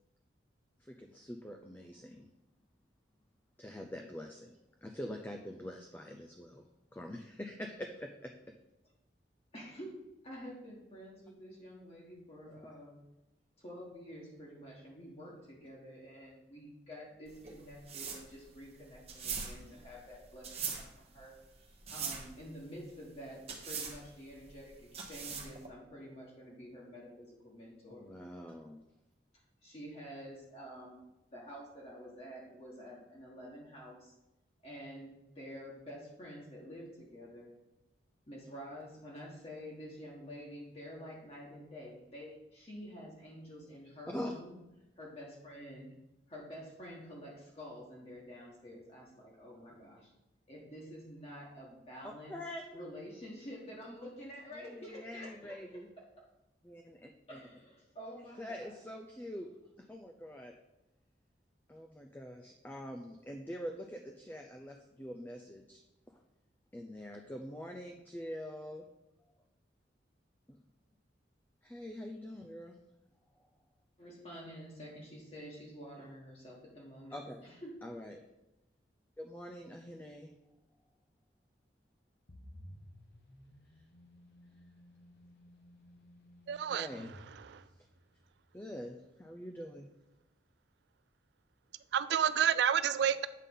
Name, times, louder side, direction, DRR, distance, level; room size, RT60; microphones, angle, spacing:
voice 1, 0.8-2.3 3.6-6.6 6.9-8.3 27.9-28.8 44.1-44.4 52.0-52.8 54.5-55.9 56.6-57.4 58.4-59.5 59.8-60.5 61.7-65.8 66.1-66.2 66.7-68.9 70.5-70.6 71.6-72.8 77.1-77.4 77.8-78.2 79.2-80.3 86.7-87.1 88.5-89.9, equal, 10° left, 3 dB, 0.4 m, -44 dB
voice 2, 9.5-13.0 13.6-28.1 29.6-31.0 31.3-34.1 34.6-37.5 38.3-44.6 45.0-45.9 46.3-50.1 50.5-52.3 52.7-55.6 57.3-58.8 74.0-77.1 77.4-77.7, equal, 30° left, -4 dB, 1.4 m, -49 dB
sound 1, 17.3-25.7, right 6 dB, 35° right, 1.0 m, -42 dB
sound 2, 82.3-88.3, left 1 dB, 60° left, 1.0 m, -56 dB
voice 3, 86.5-86.9 87.5-87.6 91.9-93.3, right 8 dB, 65° right, 14 dB, 0.3 m, -29 dB
8.3 x 3.7 x 5.4 m, 0.96 s
head